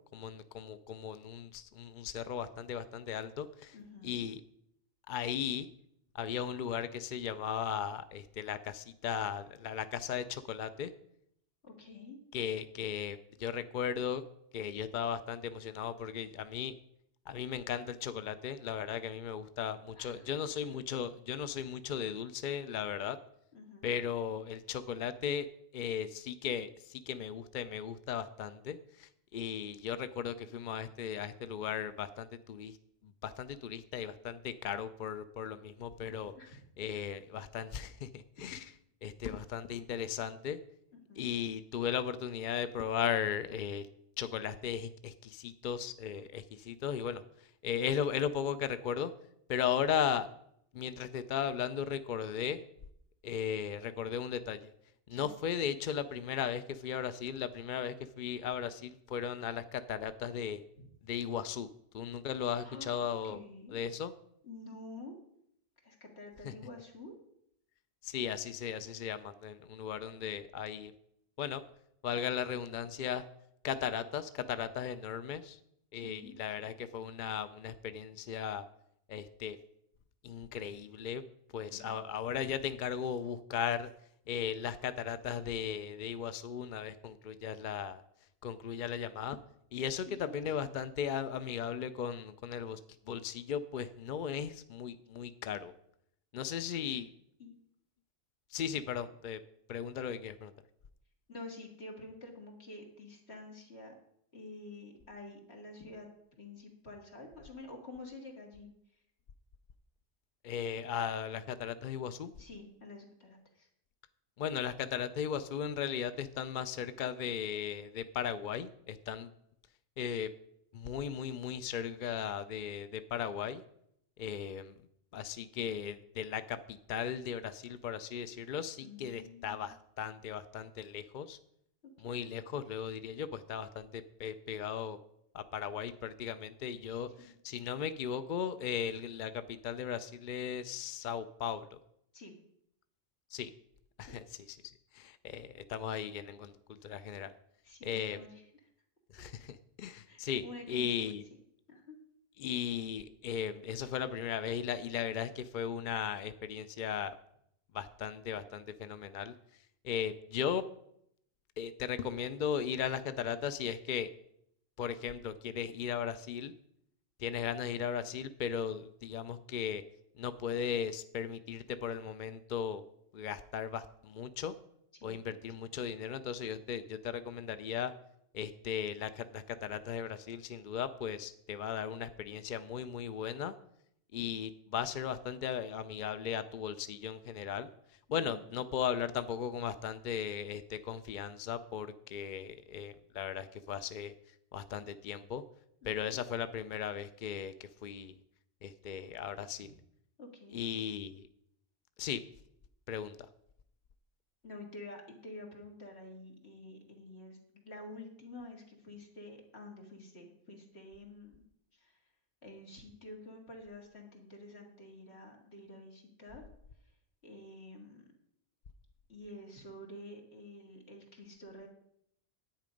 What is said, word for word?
como en, como, como en un, un, un cerro bastante, bastante alto. Ujú. Y ahí había un lugar que se llamaba este, la casita, la, la casa de chocolate, Ok. que, que yo recuerdo que yo estaba bastante emocionado porque a mí, a mí me encanta el chocolate, la verdad que a mí me gusta mucho. Yo no soy mucho, yo no soy mucho de dulce, la verdad, Ujú. pero el chocolate eh, sí que, sí que me gusta y me gusta bastante. Y yo recuerdo que fuimos a este, a este lugar bastante turista, bastante turista y bastante caro por, por lo mismo, pero eh, bastante, este, bastante interesante. Ujú. Y tuve la oportunidad de probar eh, chocolates exquisitos, eh, exquisitos. Y bueno, eh, es lo, es lo poco que recuerdo. Pero ahora, mientras te estaba hablando, recordé, eh, recordé un detalle. No fue de hecho la primera vez que fui a Brasil. La primera vez que fui a Brasil fueron a las cataratas de, de Iguazú. ¿Tú nunca lo has Ah, ok. escuchado de eso? No, las cataratas de Iguazú. Sí, así se, así se llama, en un lugar donde hay, bueno, valga la redundancia, cataratas, cataratas enormes, eh, y Sí. la verdad es que fue una, una experiencia, este, increíble. Pues a- ahora ya te encargo buscar eh, las cataratas de, de Iguazú una vez concluyas la, concluya la llamada. Y eso que también es bastante a- amigable con, con el bos- bolsillo, pues no es muy, muy caro. No sé si... Y Sí, sí, perdón. Te pregunta lo que quieres preguntar. no, sí, te iba a preguntar como qué distancia eh, hay a la ciudad principal, ¿sabes? Más o menos, o cómo se llega allí. Eh, a las cataratas de Iguazú. Sí, a las cataratas. Bueno, las cataratas de Iguazú en realidad están más cerca de, de Paraguay. Están eh, muy, muy, muy cerca de, de Paraguay. Eh, así que de la capital de Brasil, por así decirlo, sí que está Mm, bastante, bastante lejos. ok. Muy lejos, luego diría yo, pues está bastante pe- pegado a Paraguay prácticamente. Y yo, Sí, si no me equivoco, eh, la capital de Brasil es Sao Paulo. sí, Sí, sí, sí, sí, sí. Eh, estamos ahí en, en cultura general. sí, estamos bien. Eh, sí, Una que otra, sí. y, Ajá. y eh, eso fue la primera vez y la, y la verdad es que fue una experiencia bastante, bastante fenomenal. Eh, yo eh, te recomiendo ir a las cataratas si es que, por ejemplo, quieres ir a Brasil, tienes ganas de ir a Brasil, pero digamos que no puedes permitirte por el momento gastar bas- mucho o Sí, invertir mucho dinero. Entonces yo te, yo te recomendaría este, las, ca- las cataratas de Brasil, sin duda, pues te va a dar una experiencia muy, muy buena y va a ser bastante a- amigable a tu bolsillo en general. Bueno, no puedo hablar tampoco con bastante este, confianza porque eh, la verdad es que fue hace bastante tiempo, pero esa fue la primera vez que, que fui este, a Brasil. ok. Y sí, pregunta. No, y te iba, y te iba a preguntar ahí, eh, Elías, la última vez que fuiste, ¿a dónde fuiste? ¿Fuiste? mm, Hay un sitio que me parece bastante interesante ir a, de ir a visitar, em, y es sobre el, el Cristo Rey.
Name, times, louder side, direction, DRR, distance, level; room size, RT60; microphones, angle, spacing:
voice 1, 0.1-3.8 4.0-4.4 5.1-5.7 6.1-10.9 12.3-14.2 14.5-16.7 17.3-23.2 23.8-25.5 25.7-32.8 33.0-38.7 39.0-40.6 41.2-43.9 44.2-47.2 47.6-49.1 49.5-50.3 50.7-52.6 53.2-54.7 55.1-60.6 61.1-61.7 61.9-63.4 63.7-64.1 66.4-66.5 68.0-70.9 71.4-71.6 72.0-73.3 73.6-75.6 75.9-78.7 79.1-79.6 80.2-81.2 81.5-83.9 84.3-88.0 88.4-89.4 89.7-92.8 93.1-95.7 96.3-97.1 98.5-99.4 99.7-100.5 110.4-112.3 114.4-119.3 120.0-120.3 120.7-123.6 124.2-124.7 125.1-131.4 132.0-135.0 135.3-141.8 143.3-143.5 144.0-144.6 144.9-147.3 147.8-148.2 149.1-151.2 152.4-157.2 157.7-159.4 159.8-160.6 161.6-164.1 164.8-166.5 167.2-169.8 170.2-172.8 173.1-174.5 175.0-177.9 178.3-183.6 184.1-187.7 188.1-194.1 194.5-195.4 195.8-198.2 198.6-199.7 200.5-201.3 202.0-202.2 202.9-203.3, left 8 dB, 60° left, 12 dB, 0.6 m, -37 dB
voice 2, 3.7-4.3 11.6-12.2 20.0-20.3 23.5-23.9 36.4-36.5 38.5-38.6 41.1-41.4 55.1-55.3 60.8-60.9 62.6-63.0 63.2-63.8 64.4-65.2 65.8-67.1 75.9-76.4 81.7-82.0 89.9-90.1 97.4-97.5 101.3-103.9 104.3-108.7 112.4-113.7 128.8-129.7 132.1-132.4 137.2-137.3 142.1-142.3 144.0-144.2 147.6-148.4 150.1-151.1 151.7-152.0 175.0-175.4 188.2-188.4 195.8-196.2 200.2-200.6 204.4-211.4 211.7-212.0 212.4-216.4 217.2-218.0 219.1-221.7, left 2 dB, 85° left, 1 dB, 2.2 m, -49 dB
10.5 x 8.5 x 5.2 m, 0.74 s
omnidirectional pair, 1.1 m